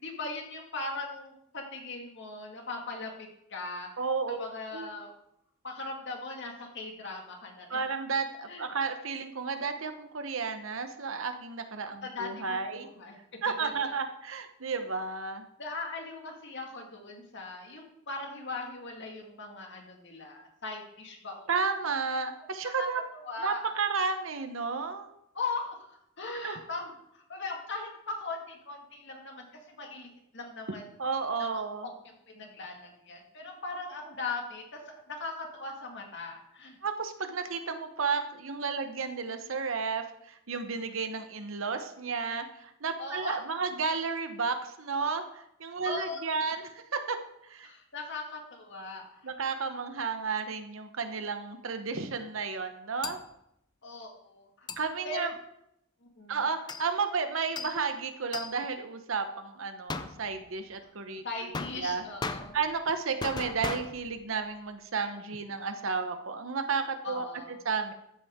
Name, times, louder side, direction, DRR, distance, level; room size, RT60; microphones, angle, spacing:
voice 1, 0.0-3.9 4.3-5.1 5.6-7.8 8.5-8.7 12.0-13.2 13.6-13.9 15.6-21.5 22.8-22.9 23.1-23.7 25.3-30.9 31.4-36.8 43.0-43.4 45.8-46.2 47.6-49.3 53.8-54.7 55.0-55.3 56.0-56.4 60.8-60.9 61.2-62.6 67.0-67.6, left 3 dB, 60° left, 2 dB, 2.0 m, -39 dB
voice 2, 4.0-4.4 4.7-4.9 7.7-12.9 13.4-15.5 21.5-23.0 23.4-25.1 26.4-26.6 31.0-31.9 36.8-47.7 49.2-53.2 54.8-55.3 56.3-61.2 61.8-62.0 62.5-67.3 67.6-67.9, right 5 dB, 70° right, 8 dB, 0.9 m, -32 dB
sound 1, 53.0-53.3 54.7-54.8 56.7-56.9 57.6-57.9 58.3-58.6 59.9-60.5 61.5-62.9 63.2-64.2, left 4 dB, 20° left, 0.4 m, -37 dB
13.5 x 8.2 x 3.7 m, 0.79 s
head